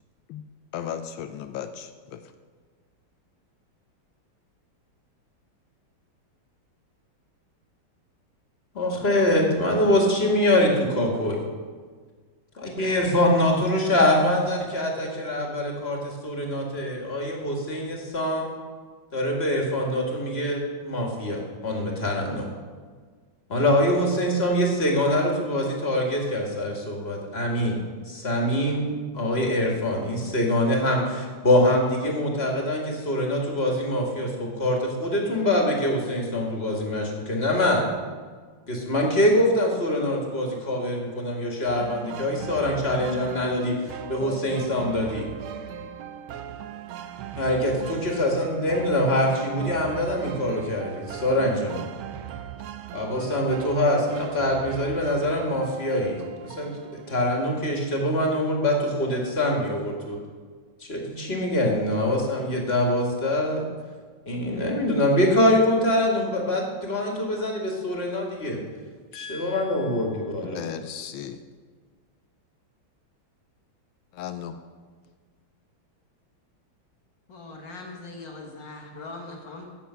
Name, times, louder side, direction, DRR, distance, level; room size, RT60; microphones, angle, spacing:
voice 1, 0.7-2.3 69.1-70.3 70.5-71.4 74.1-74.6, left 9 dB, 85° left, 9 dB, 1.4 m, -36 dB
voice 2, 8.7-11.4 12.6-18.6 19.1-22.5 23.5-27.8 28.1-28.9 29.1-37.9 38.7-45.3 47.4-51.8 52.9-56.7 57.1-60.2 60.8-63.6 64.3-68.6 69.1-70.6, left 1 dB, 30° left, 0 dB, 2.0 m, -24 dB
sound 1, 41.7-57.5, right 8 dB, 85° right, 1.5 m, -39 dB
voice 3, 77.3-79.7, left 3 dB, 65° left, 0 dB, 2.2 m, -40 dB
15.0 x 7.3 x 5.7 m, 1.5 s
omnidirectional pair, 2.2 m